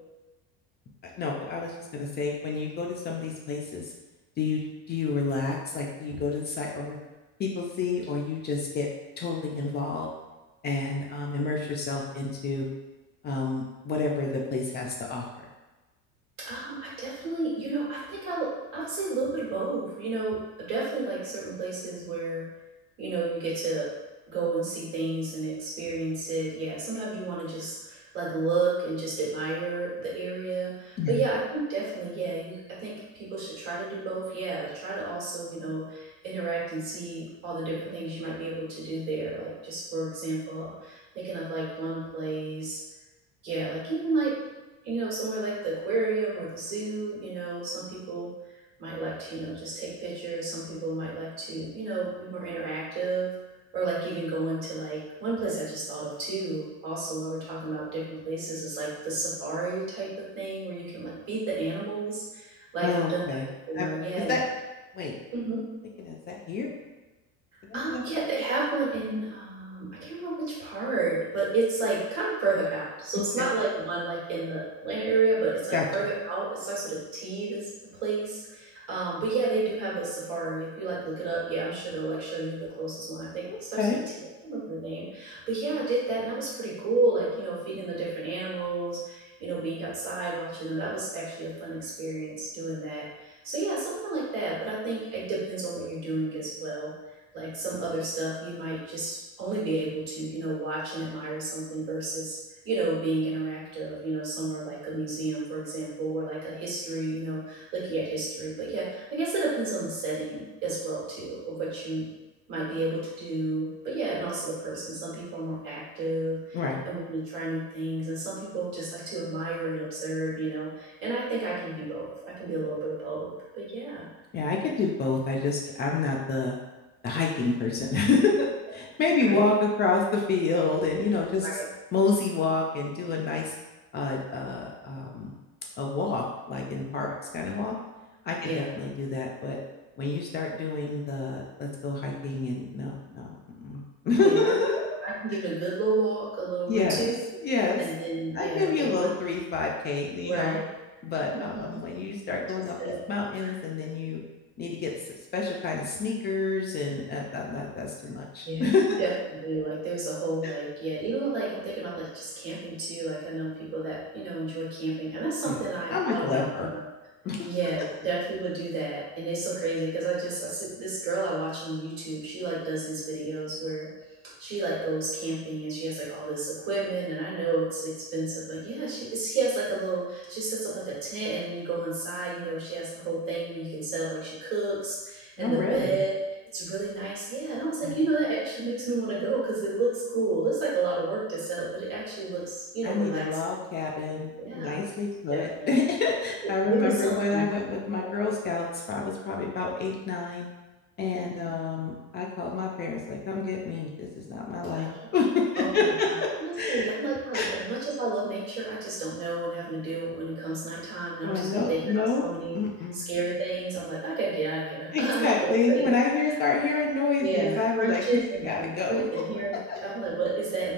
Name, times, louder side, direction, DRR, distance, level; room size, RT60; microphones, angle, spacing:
voice 1, 1.0-3.9 4.4-7.0 7.4-8.9 9.2-10.1 10.6-12.7 13.2-15.5 31.0-31.2 62.8-63.5 63.8-63.9 64.3-64.4 64.9-65.2 66.0-66.7 67.7-68.0 73.4-73.5 75.7-75.8 83.5-84.0 116.5-116.8 124.3-126.6 127.0-131.5 131.9-133.6 133.9-135.3 135.8-137.7 138.2-139.6 140.0-144.9 146.7-147.1 147.4-147.8 148.3-150.6 151.0-154.2 154.6-159.0 160.4-160.5 165.5-165.6 165.9-166.7 167.2-167.4 185.4-186.0 187.8-187.9 192.8-200.5 201.0-206.3 206.5-206.9 207.3-207.5 211.2-212.2 212.5-213.0 214.9-218.0 218.4-219.0 219.7-219.8, left 4 dB, 30° left, -1 dB, 0.4 m, -28 dB
voice 2, 16.5-18.5 18.7-20.4 20.7-22.4 23.0-23.9 24.3-42.8 43.4-44.3 44.8-48.3 48.8-53.3 53.7-60.1 60.3-63.2 63.7-64.4 65.3-65.6 67.5-83.9 84.4-96.9 97.3-102.4 102.6-112.0 112.5-116.6 116.8-124.1 129.2-129.4 131.4-131.6 137.0-137.1 138.4-138.7 144.2-144.5 145.0-147.2 147.8-149.1 150.2-150.6 151.3-151.8 152.8-153.0 153.4-153.6 158.4-159.1 159.4-166.8 167.4-173.9 174.4-186.1 186.5-193.5 194.4-194.8 195.3-195.7 196.7-197.4 198.0-198.1 201.3-201.5 204.7-205.0 205.6-212.5 212.9-215.9 216.2-216.3 217.2-220.7, right 3 dB, 80° right, -6 dB, 1.5 m, -31 dB
3.5 x 2.2 x 2.4 m, 1.1 s
supercardioid pair, 110°, 37 cm